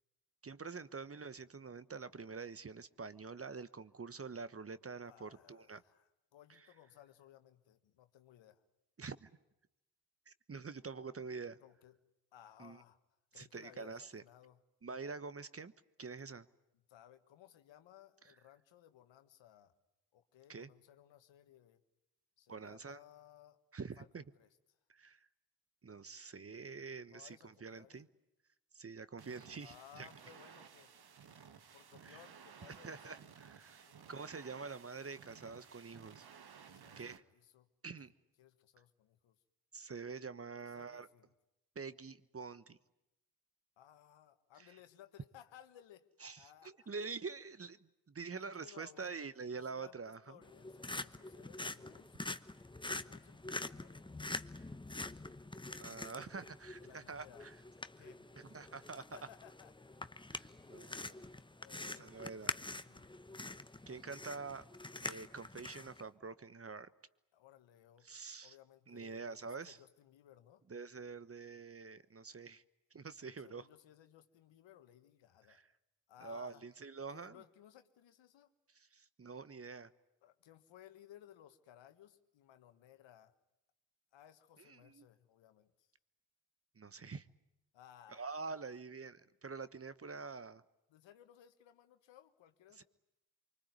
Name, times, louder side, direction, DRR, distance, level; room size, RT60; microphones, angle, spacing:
voice 1, 0.4-5.8 6.5-6.7 9.0-9.3 10.3-11.6 12.6-12.8 13.3-14.2 14.8-15.7 16.0-16.5 18.2-18.3 20.5-20.7 22.5-23.0 23.7-24.2 24.9-25.3 25.8-28.1 28.7-30.1 32.0-32.2 32.7-36.3 37.0-37.2 37.8-38.1 39.7-41.1 41.7-42.8 44.6-44.8 46.2-50.4 55.8-57.6 58.4-59.0 60.3-61.2 61.8-62.6 63.9-64.6 65.0-66.9 68.0-68.6 68.9-69.8 70.7-72.6 72.9-73.7 75.5-75.7 76.2-77.4 78.7-79.9 84.6-85.1 86.7-87.3 88.1-90.6 92.7-92.8, right 4 dB, 30° right, 15 dB, 1.2 m, -46 dB
voice 2, 5.0-8.6 11.6-12.0 12.3-13.0 13.3-14.6 16.9-19.7 20.1-21.8 22.4-23.6 24.0-24.1 24.4-24.5 27.1-28.0 29.6-30.9 31.7-33.1 33.8-34.0 36.6-37.0 37.3-37.7 38.4-39.4 40.6-41.3 43.8-46.1 46.4-46.9 48.3-52.2 52.8-54.3 56.8-57.5 58.0-58.3 58.9-60.0 60.6-61.1 61.5-63.1 67.3-68.1 68.4-70.6 73.2-75.6 76.1-76.6 77.1-78.5 80.2-83.3 84.1-85.9 87.7-88.7 90.9-92.8, left 11 dB, 75° left, 9 dB, 1.6 m, -61 dB
sound 1, 29.2-37.2, right 7 dB, 55° right, 1.9 m, -57 dB
sound 2, 50.4-66.0, left 2 dB, 10° left, 1.0 m, -46 dB
24.5 x 24.5 x 9.7 m, 0.91 s
hypercardioid pair, 45°, 45 cm